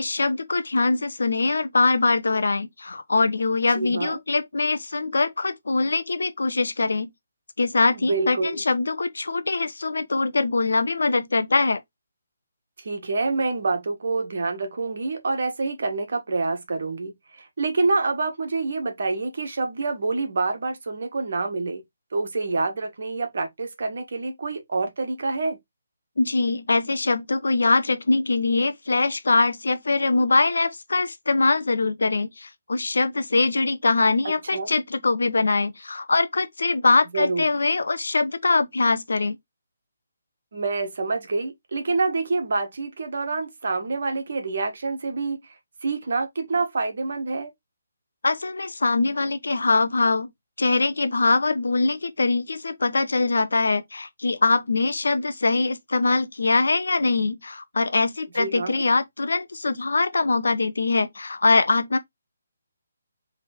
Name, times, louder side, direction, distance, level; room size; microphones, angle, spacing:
voice 1, 0.0-7.1 7.6-11.8 26.2-39.4 48.2-50.3 50.6-62.0, left 3 dB, 65° left, 0.7 m, -23 dB
voice 2, 3.7-4.2 8.0-8.6 12.8-21.8 22.1-25.6 34.2-34.7 37.1-37.5 40.5-45.5 45.8-47.5 58.4-58.8, right 3 dB, 55° right, 1.4 m, -27 dB
4.4 x 3.5 x 3.4 m
figure-of-eight pair, 145°, 0 cm